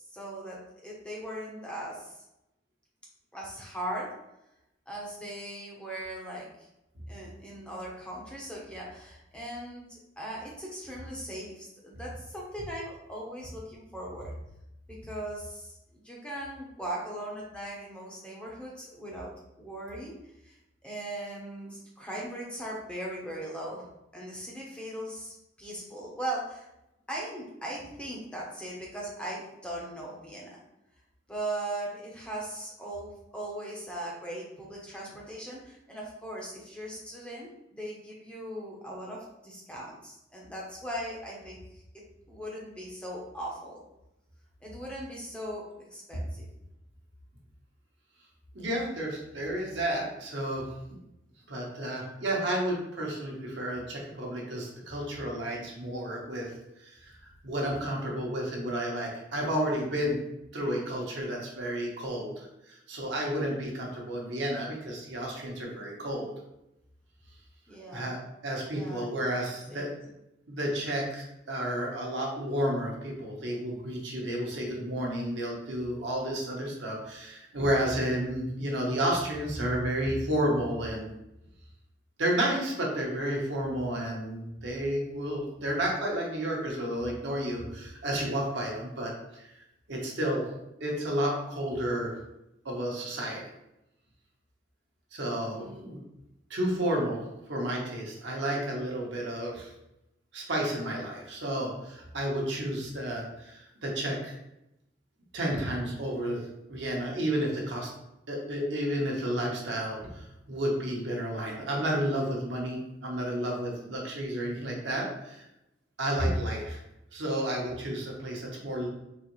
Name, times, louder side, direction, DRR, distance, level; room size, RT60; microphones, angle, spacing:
voice 1, 0.1-2.1 3.3-4.1 4.9-6.5 7.1-14.3 14.9-15.7 16.0-19.3 19.6-20.1 20.4-20.5 20.8-23.9 24.1-26.7 27.1-30.6 31.3-41.6 42.3-43.8 44.6-46.5 67.7-68.2 68.7-69.4 69.7-69.8 95.5-96.0, right 1 dB, 5° left, -4 dB, 0.7 m, -39 dB
voice 2, 48.5-50.6 51.5-56.5 56.8-57.1 57.4-60.1 60.5-66.3 67.9-69.9 70.5-81.1 82.2-89.5 89.9-90.5 90.8-92.1 92.6-93.5 95.1-96.0 96.5-97.2 97.5-99.7 100.3-104.3 105.3-106.4 106.7-107.9 108.3-115.4 116.0-116.8 117.1-118.9, right 1 dB, 60° right, -2 dB, 1.0 m, -31 dB
4.0 x 3.1 x 3.0 m, 0.87 s
head